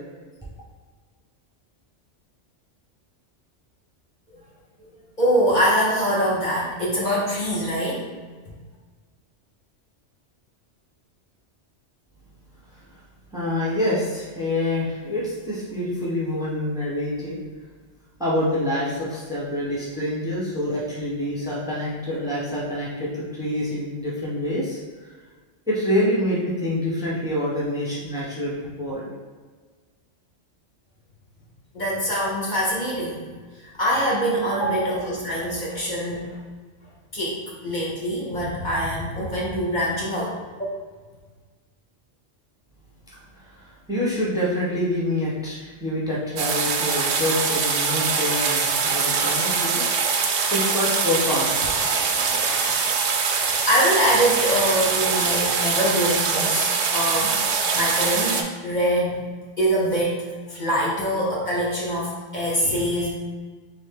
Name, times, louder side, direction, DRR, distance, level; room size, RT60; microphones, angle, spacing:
voice 1, 5.2-8.2 31.7-33.2 33.6-36.4 37.1-40.4 53.7-57.4 57.7-59.2 59.6-63.1, equal, 40° left, -5 dB, 1.1 m, -24 dB
voice 2, 13.3-17.4 18.2-25.1 25.7-29.1 43.1-49.8 50.5-51.5, left 1 dB, 5° right, -6 dB, 0.9 m, -26 dB
sound 1, 46.4-58.4, right 5 dB, 90° right, 0.9 m, -23 dB
sound 2, 51.1-55.9 56.2-56.7 57.2-57.4, right 1 dB, 30° right, 0.6 m, -43 dB
3.6 x 3.6 x 3.7 m, 1.4 s
omnidirectional pair, 1.2 m